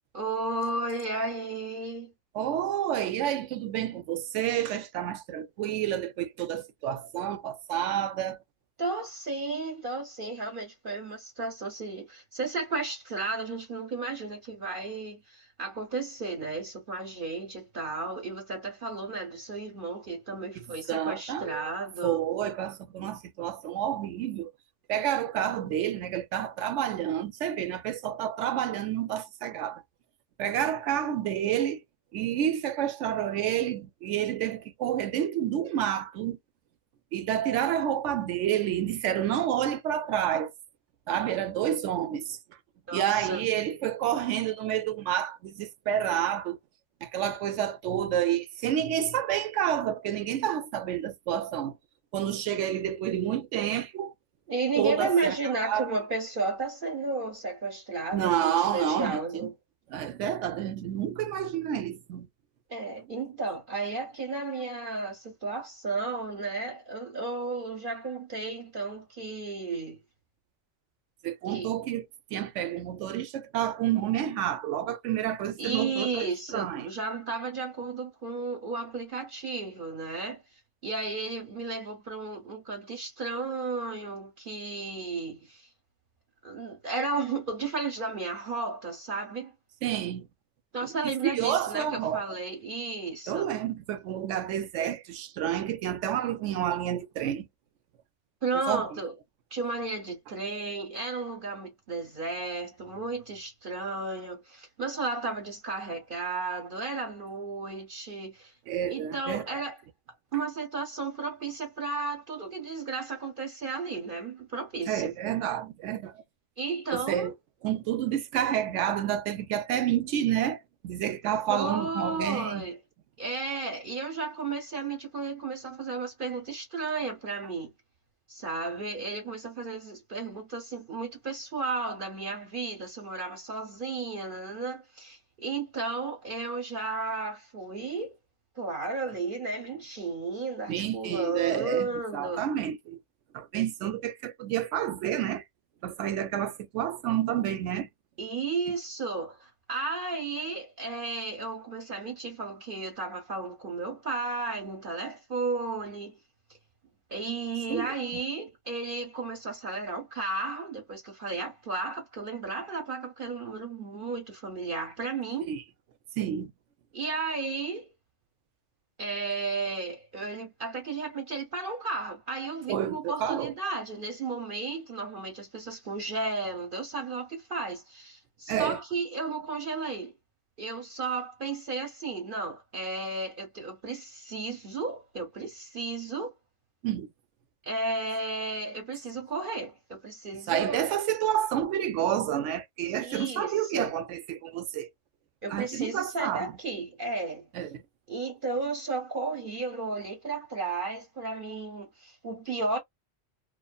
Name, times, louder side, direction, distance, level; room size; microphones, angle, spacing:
voice 1, 0.1-2.1 8.8-22.2 42.9-43.4 54.5-59.5 62.7-70.0 71.5-71.7 75.6-80.4 80.8-85.7 86.4-89.5 90.7-93.5 98.4-99.1 99.5-108.5 108.9-109.7 110.3-115.1 116.6-117.3 121.5-122.8 123.2-127.7 128.3-138.1 138.6-142.5 148.2-156.2 157.1-165.5 166.9-167.9 169.0-180.1 180.6-186.3 187.6-190.8 193.0-193.9 195.4-197.5 198.1-202.8, right 3 dB, 50° right, 1.0 m, -33 dB
voice 2, 2.3-8.4 20.6-21.6 22.0-24.5 24.9-29.8 30.4-31.8 32.1-36.4 37.1-40.5 41.1-42.4 42.9-46.6 47.0-51.7 52.1-54.1 54.8-55.9 58.1-59.5 59.9-62.3 71.2-72.1 72.3-76.9 89.8-90.3 91.2-92.2 93.3-97.5 98.7-98.9 108.7-109.5 114.9-116.1 116.9-117.3 117.6-120.6 120.8-122.7 140.7-141.9 142.1-143.0 143.3-145.4 145.8-147.9 157.7-158.2 165.4-165.6 166.2-166.5 172.7-173.5 178.5-178.8 186.8-187.1 190.5-194.9 195.5-196.5 197.5-197.8, right 11 dB, 80° right, 0.9 m, -29 dB
2.6 x 2.4 x 2.2 m
omnidirectional pair, 1.2 m